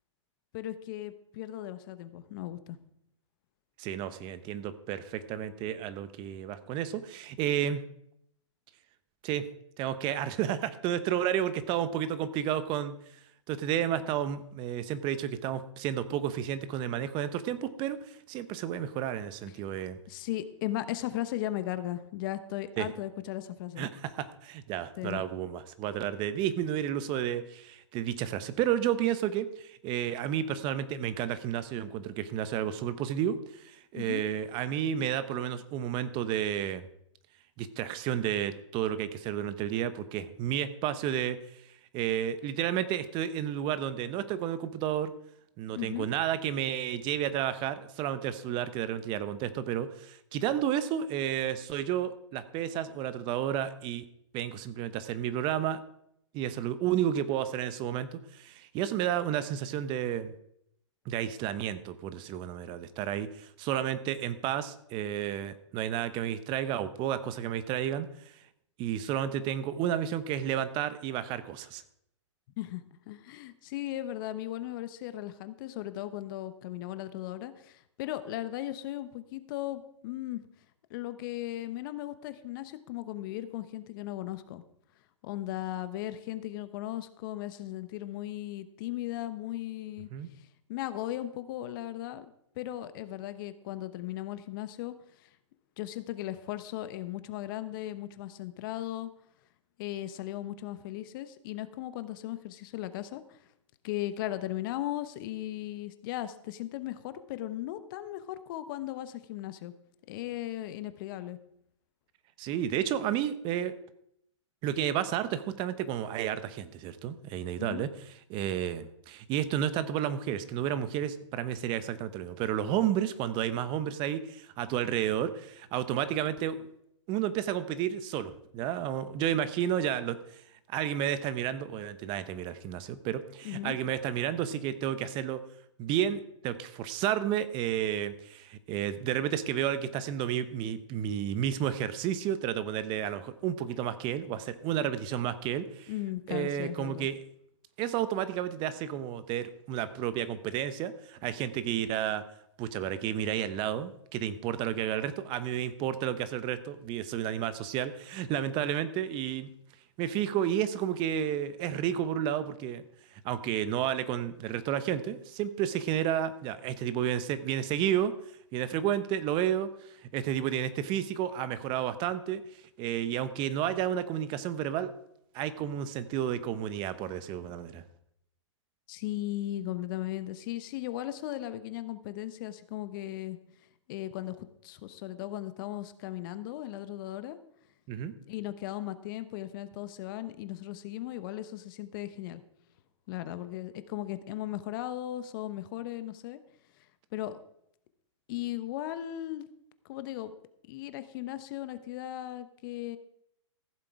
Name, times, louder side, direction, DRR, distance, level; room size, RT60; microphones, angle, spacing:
voice 1, 0.5-2.8 20.1-23.9 25.0-25.2 33.9-34.2 45.7-46.1 72.6-80.4 80.9-84.6 85.2-90.1 90.3-95.3 95.8-99.1 99.8-103.4 103.8-109.7 110.1-111.4 117.6-117.9 133.4-133.8 145.9-147.1 178.9-183.4 183.9-187.4 188.3-192.4 193.1-196.4 197.1-197.4 198.3-199.4 199.8-200.3 200.7-203.0, left 14 dB, 45° left, 12 dB, 1.0 m, -37 dB
voice 2, 3.8-7.8 9.2-9.4 9.8-13.0 13.5-20.0 22.8-22.9 23.8-36.8 37.6-41.4 41.9-45.1 45.6-54.0 54.3-55.8 56.3-60.3 61.1-68.1 68.8-71.8 90.1-90.3 112.4-113.7 114.6-117.9 118.3-126.7 127.1-130.4 130.7-135.4 135.8-145.9 146.3-147.2 147.8-152.2 152.6-159.5 160.0-162.8 163.1-168.1 168.5-174.9 175.3-177.8 187.9-188.1, right 10 dB, 30° right, 13 dB, 1.0 m, -31 dB
15.0 x 7.6 x 4.8 m, 0.73 s
hypercardioid pair, 130°, 16 cm